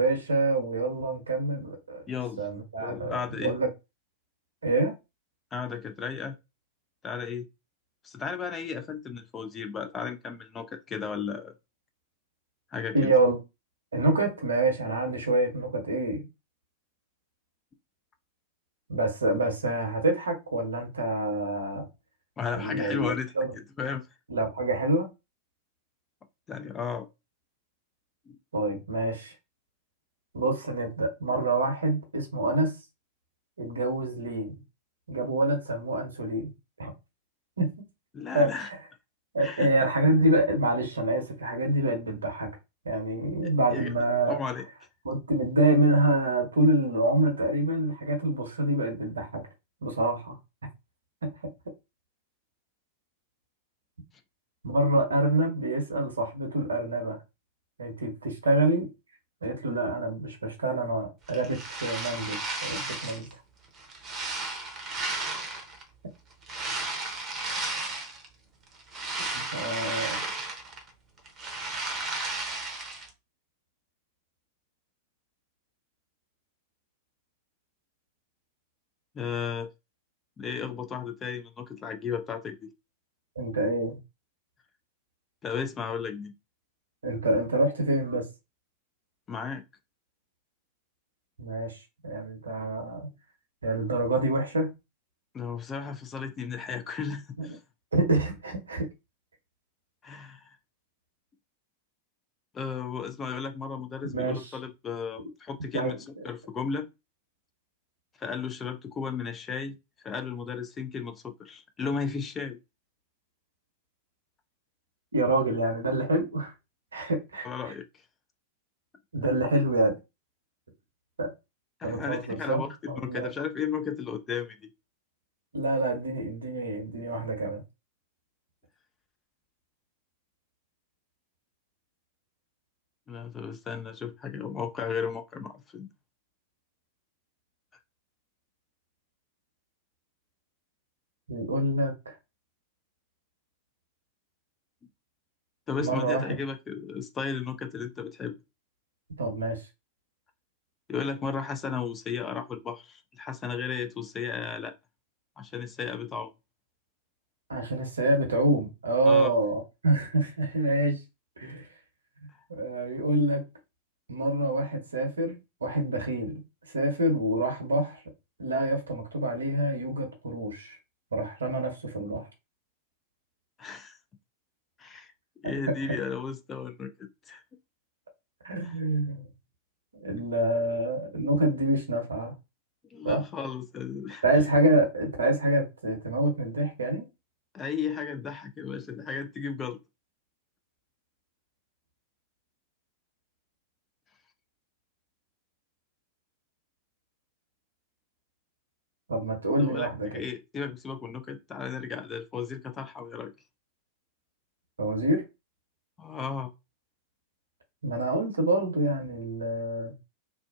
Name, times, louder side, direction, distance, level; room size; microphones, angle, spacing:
voice 1, 0.0-2.0 2.4-3.7 4.6-4.9 12.9-13.4 13.9-16.3 18.9-21.9 22.5-23.5 24.3-25.1 28.5-29.3 30.3-32.8 33.6-34.6 35.1-36.5 36.8-36.9 37.6-37.7 38.3-38.5 39.3-42.5 42.8-44.4 45.0-49.4 49.8-50.4 51.2-51.3 54.6-57.2 57.8-58.9 59.4-63.3 69.3-70.2 83.4-84.0 87.0-88.2 91.4-91.8 92.0-93.1 93.6-94.7 97.4-97.6 97.9-98.9 104.1-104.5 105.7-105.9 115.1-116.5 116.9-117.7 119.1-119.9 121.2-121.3 121.8-123.3 125.5-127.6 141.3-142.1 145.8-146.4 149.2-149.6 157.5-161.0 161.4-161.6 162.5-163.4 164.1-166.4 166.7-168.0 168.4-170.8 171.1-172.3 175.4-175.5 178.4-179.3 180.0-182.4 183.0-183.2 184.2-187.0 199.1-200.2 204.8-205.2 207.8-209.9, right 1 dB, 75° right, 0.8 m, -26 dB
voice 2, 2.1-2.4 2.8-3.5 5.5-6.4 7.0-7.5 8.0-11.5 12.7-13.1 22.4-23.3 23.8-24.1 26.5-27.1 28.3-28.4 38.1-38.7 39.4-39.7 43.7-43.9 44.3-44.6 79.1-79.7 80.4-82.7 85.4-86.3 89.3-89.6 95.3-97.6 100.0-100.6 102.5-106.9 108.2-109.8 110.0-112.6 117.4-117.9 121.8-124.6 133.1-135.9 145.7-148.4 150.9-154.7 155.4-156.3 159.0-159.3 173.6-174.0 174.8-175.1 175.4-177.4 178.6-178.7 182.9-184.2 187.5-189.8 199.6-199.9 200.1-203.3 206.0-206.5, left 6 dB, 20° left, 0.4 m, -34 dB
sound 1, 61.3-63.3 63.7-65.8 66.4-68.3 68.7-70.9 71.2-73.1, right 2 dB, 25° right, 0.8 m, -34 dB
2.4 x 2.1 x 2.4 m
figure-of-eight pair, 90°, 0 cm